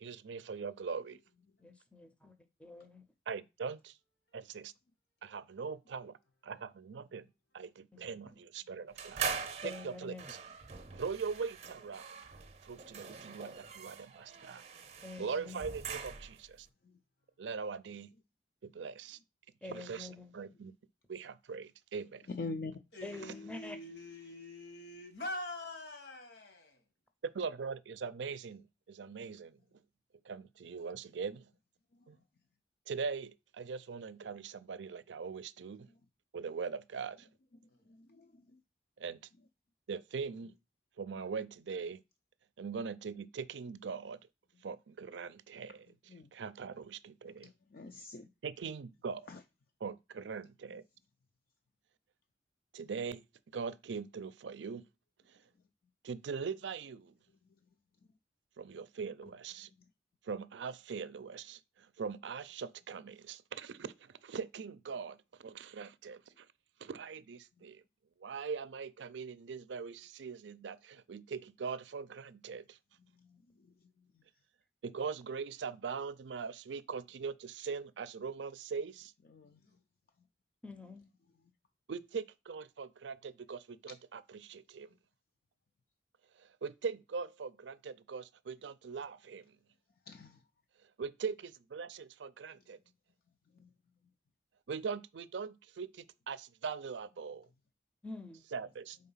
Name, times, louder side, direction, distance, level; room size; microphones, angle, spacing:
voice 1, 0.0-1.2 3.3-4.0 4.3-4.7 5.2-6.2 6.4-7.3 7.5-9.2 9.6-10.1 11.0-12.1 12.6-14.6 15.2-16.7 17.4-18.1 18.6-19.2 19.7-20.1 20.3-20.7 21.1-22.2 27.3-29.6 30.2-31.5 32.1-32.2 32.9-35.9 36.3-37.3 39.0-39.2 39.9-40.5 41.0-42.0 42.6-44.2 44.6-47.5 48.4-49.3 49.8-50.8 52.7-53.2 53.5-54.8 55.3-55.4 56.0-57.1 58.6-59.7 60.2-66.5 66.8-67.8 68.2-72.8 74.8-79.1 81.9-84.9 86.4-89.6 91.0-92.8 94.7-97.5 98.5-99.0, right 5 dB, 85° right, 0.5 m, -41 dB
voice 2, 1.6-2.3 2.6-3.1 7.9-8.2 9.6-10.3 15.0-15.7 19.6-20.3 23.0-23.8 59.2-59.3 80.6-81.0 98.0-98.4, left 2 dB, 5° left, 0.6 m, -46 dB
sound 1, 9.0-16.5, right 6 dB, 35° right, 0.7 m, -42 dB
voice 3, 22.3-22.8 31.9-32.1 37.9-38.6 46.1-46.3 47.4-48.3 49.3-49.4 73.2-73.7 79.3-79.6 90.1-90.4 93.6-93.7, left 3 dB, 55° left, 0.5 m, -45 dB
voice 4, 22.9-26.8 37.7-37.8 47.9-48.0 79.6-79.8, left 1 dB, 70° left, 1.7 m, -45 dB
4.7 x 3.8 x 5.5 m
head